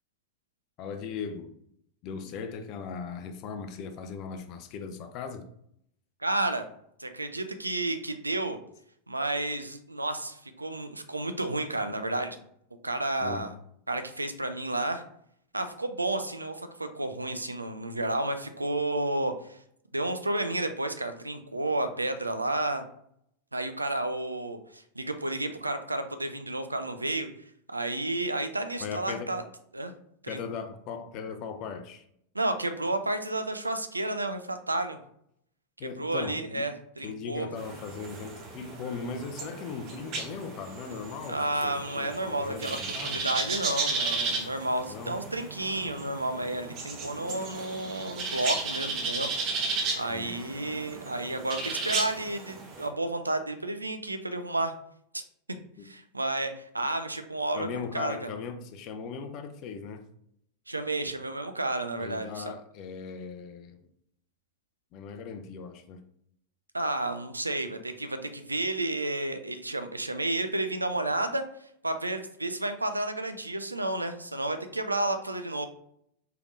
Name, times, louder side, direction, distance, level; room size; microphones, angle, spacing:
voice 1, 0.8-1.5 2.0-5.5 13.2-13.5 28.8-29.3 30.3-32.0 35.8-36.7 37.0-43.2 44.9-45.2 50.1-50.4 55.8-55.9 57.5-60.0 62.0-63.9 64.9-66.0, left 5 dB, 40° left, 0.5 m, -38 dB
voice 2, 6.2-6.6 7.0-8.6 9.1-12.4 12.8-13.5 13.9-15.0 15.5-19.6 19.9-22.8 23.5-27.3 27.7-29.4 29.7-29.9 30.2-30.4 32.3-35.0 36.0-37.5 41.3-42.8 43.0-49.3 50.0-54.7 55.8-57.7 57.9-58.3 60.7-62.5 66.7-71.4 71.8-75.7, right 2 dB, 80° right, 0.4 m, -31 dB
sound 1, 37.6-52.9, right 3 dB, 40° right, 1.0 m, -34 dB
4.6 x 3.4 x 2.5 m
figure-of-eight pair, 90°, 0 cm